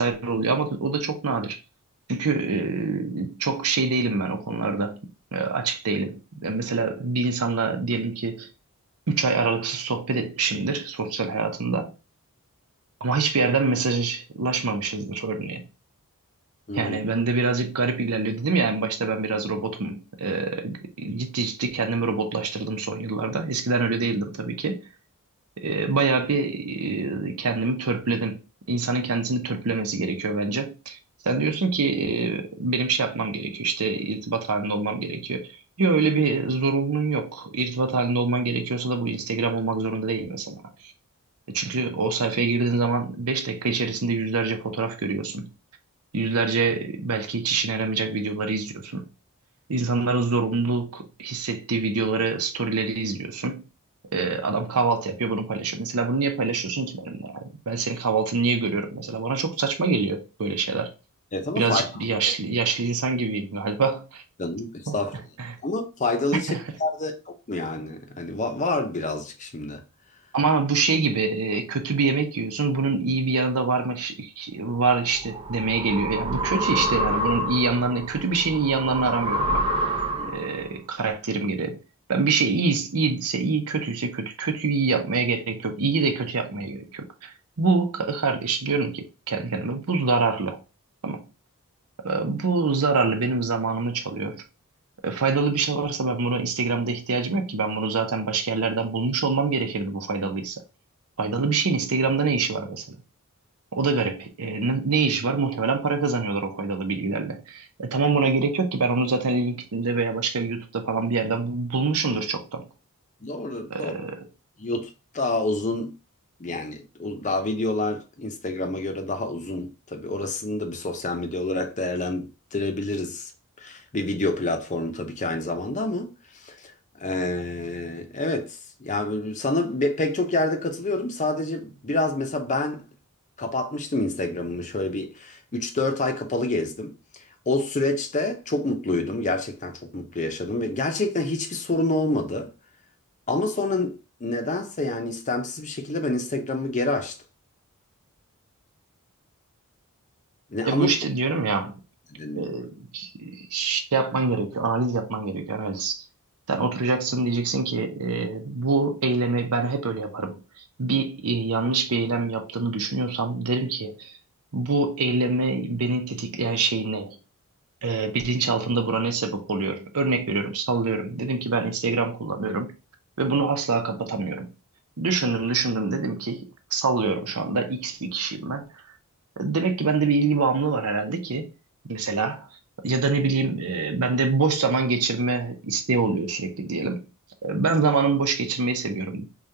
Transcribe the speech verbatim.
misafir oluyor ama o da çok nadir. Çünkü e, çok şey değilim ben o konularda. E, açık değilim. Ben mesela bir insanla diyelim ki üç ay aralıksız sohbet etmişimdir sosyal hayatında. Ama hiçbir yerden mesajlaşmamışızdır örneğin. Yani Hmm. ben de birazcık garip ilerliyor dedim ya en başta ben biraz robotum. Ee, ciddi ciddi kendimi robotlaştırdım son yıllarda. Eskiden öyle değildim tabii ki. Ee, bayağı bir e, kendimi törpüledim. İnsanın kendisini törpülemesi gerekiyor bence. Sen diyorsun ki e, benim şey yapmam gerekiyor işte irtibat halinde olmam gerekiyor. Yok öyle bir zorunluluğun yok. İrtibat halinde olman gerekiyorsa da bu Instagram olmak zorunda değil mesela. E Çünkü o sayfaya girdiğin zaman beş dakika içerisinde yüzlerce fotoğraf görüyorsun. Yüzlerce belki hiç işine yaramayacak videoları izliyorsun. İnsanların zorunluluk hissettiği videoları, storyleri izliyorsun. Ee, adam kahvaltı yapıyor bunu paylaşıyor. Mesela bunu niye paylaşıyorsun ki benimle yani? Ben senin kahvaltını niye görüyorum mesela? Bana çok saçma geliyor böyle şeyler. Evet ama Birazcık bir faydalı. yaşlı, yaşlı insan gibiyim galiba. Canım estağfurullah. Ama faydalı içerikler de yok mu yani? Hani va- var birazcık şimdi. Ama bu şey gibi e, kötü bir yemek yiyorsun. Bunun iyi bir yanı da varmış, var işte demeye geliyor. Yani bu kötü işte yani. Bunun iyi yanlarını, kötü bir şeyin iyi yanlarını aramıyorum ben. E, karakterim gereği. Ben bir şey iyi, iyiyse iyi, kötüyse kötü. Kötüyü iyi yapmaya gerek yok. İyi de kötü yapmaya gerek yok. Bu ka- kardeş diyorum ki kendi kendime bu zararlı. Tamam. E, Bu zararlı benim zamanımı çalıyor. E, Faydalı bir şey varsa ben bunu Instagram'da ihtiyacım yok ki. Ben bunu zaten başka yerlerden bulmuş olmam gerekirdi bu faydalıysa. Faydalı bir şeyin Instagram'da ne işi var mesela? O da garip. E, ne, ne işi var? Muhtemelen para kazanıyorlar o faydalı bilgilerle. E, tamam buna gerek yok ki. Ben onu zaten LinkedIn'de veya başka bir YouTube'da falan bir yerden bu- bulmuşumdur çoktan. Doğru, doğru. E, YouTube daha uzun yani o- daha videolar Instagram'a göre daha uzun. Tabii orasını da bir sosyal medya olarak değerlendirebiliriz. Bir video platformu tabii ki aynı zamanda ama eee, evet yani sana be- pek çok yerde katılıyorum. Sadece biraz mesela ben kapatmıştım Instagram'ımı şöyle bir üç dört ay kapalı gezdim. O süreçte çok mutluydum. Gerçekten çok mutlu yaşadım ve gerçekten hiçbir sorun olmadı. Ama sonra nedense yani istemsiz bir şekilde ben Instagram'ımı geri açtım. Ne e bu işte anlamadım diyorum ya. e, nedenini. Şey yapman gerekiyor. Analiz yapman gerekiyor. Analiz. Sen oturacaksın diyeceksin ki e, bu eylemi ben hep öyle yaparım. Bir e, yanlış bir eylem yaptığını düşünüyorsam derim ki bu eylemi beni tetikleyen şey ne? E, bilinç altında buna ne sebep oluyor? Örnek veriyorum, sallıyorum. Dedim ki ben Instagram kullanıyorum ve bunu asla kapatamıyorum. Düşündüm, düşündüm. Dedim ki sallıyorum şu anda X bir kişiyim ben. Demek ki bende bir ilgi bağımlılığı var herhalde ki mesela ya da ne bileyim e, bende boş zaman geçirme isteği oluyor sürekli diyelim. E, Ben zamanımı boş geçirmeyi seviyorum.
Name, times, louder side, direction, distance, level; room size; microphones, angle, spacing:
voice 1, 0.0-1.6 2.1-5.0 5.3-8.5 9.1-11.9 13.0-15.6 16.7-24.9 25.6-28.4 28.7-31.0 31.2-40.6 41.5-45.5 46.1-49.0 49.7-53.6 54.1-60.9 61.6-64.2 64.9-65.0 65.4-65.6 66.5-66.6 70.3-79.7 80.2-81.8 82.1-90.6 91.0-91.2 92.0-94.4 95.0-100.6 101.2-103.0 103.7-112.7 113.7-114.3 150.6-151.8 152.3-156.0 156.5-160.4 160.8-164.1 164.5-167.2 167.8-172.7 173.2-174.5 175.0-178.7 179.4-181.5 181.9-182.5 182.8-187.0 187.4-189.3, right 4 dB, 80° right, 0.8 m, -25 dB
voice 2, 61.3-61.9 64.4-65.1 65.6-67.1 67.5-69.8 80.2-80.4 113.2-113.9 114.6-115.9 116.4-123.3 123.6-126.7 127.0-132.8 133.4-136.9 137.5-142.5 143.3-147.2 150.5-151.0 152.1-152.4, left 2 dB, 35° left, 0.7 m, -27 dB
sound 1, 75.0-80.6, right 1 dB, 25° right, 0.5 m, -28 dB
5.0 x 2.4 x 2.8 m
head